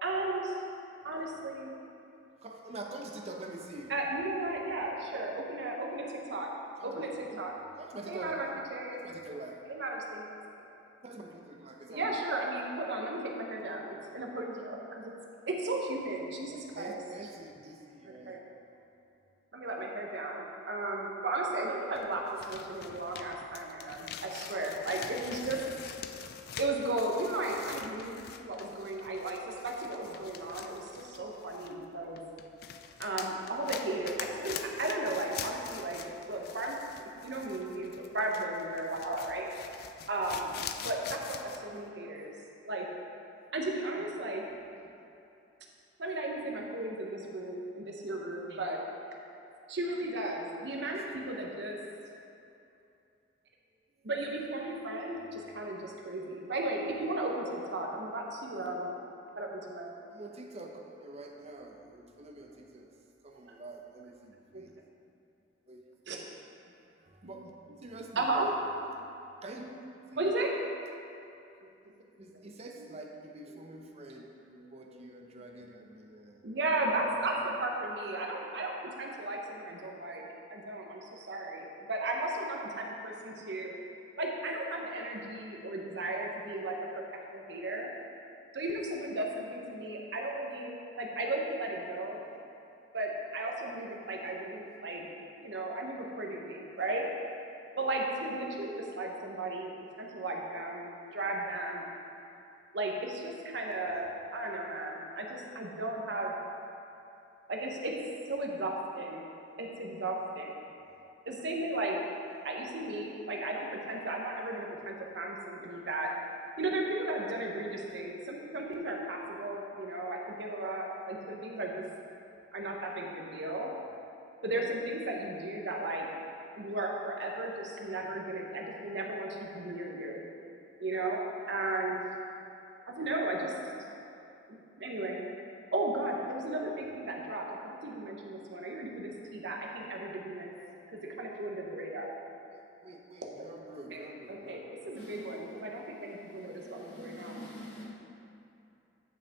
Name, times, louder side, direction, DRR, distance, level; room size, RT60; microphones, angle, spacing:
voice 1, 0.0-0.6 1.0-1.7 3.9-6.5 6.8-7.5 8.1-9.1 9.6-10.4 11.9-15.1 15.5-17.0 18.2-18.4 19.5-25.6 26.6-32.2 33.0-36.8 37.2-39.4 40.1-40.5 40.8-42.3 42.6-42.9 43.5-44.4 46.0-48.8 49.7-51.8 54.0-59.0 59.4-59.9 64.5-64.6 66.1-66.2 67.2-67.3 67.7-67.8 68.2-68.5 69.5-69.7 70.2-70.5 72.3-72.5 72.8-72.9 73.5-73.6 74.1-75.3 75.6-75.8 76.4-80.2 80.5-83.7 84.2-87.0 87.3-87.9 88.5-92.2 92.9-95.1 95.4-97.1 97.8-99.7 100.0-101.8 102.7-106.3 107.5-107.9 108.3-109.2 109.6-110.5 111.3-112.0 112.4-116.1 116.6-121.8 122.5-123.7 124.4-126.1 126.6-130.2 130.8-132.0 132.9-133.5 134.5-135.2 135.7-140.5 141.2-142.1 143.9-147.3, right 2 dB, 70° right, 0 dB, 0.9 m, -35 dB
voice 2, 2.4-3.9 6.8-7.4 7.8-8.4 8.9-9.6 11.0-12.1 16.5-18.8 44.5-44.9 60.1-62.9 63.2-64.7 65.7-65.8 67.1-68.5 69.4-69.8 70.1-70.3 72.2-74.2 74.7-76.4 77.4-77.5 89.8-89.9 110.9-111.0 134.2-134.3 142.5-144.8, right 2 dB, 35° right, 2 dB, 0.7 m, -46 dB
sound 1, 21.9-31.8 32.2-41.6, left 8 dB, 60° left, 0.4 m, -45 dB
voice 3, 144.9-145.4 146.2-147.8, left 1 dB, 80° left, -7 dB, 1.8 m, -47 dB
9.4 x 5.6 x 3.5 m, 2.7 s
head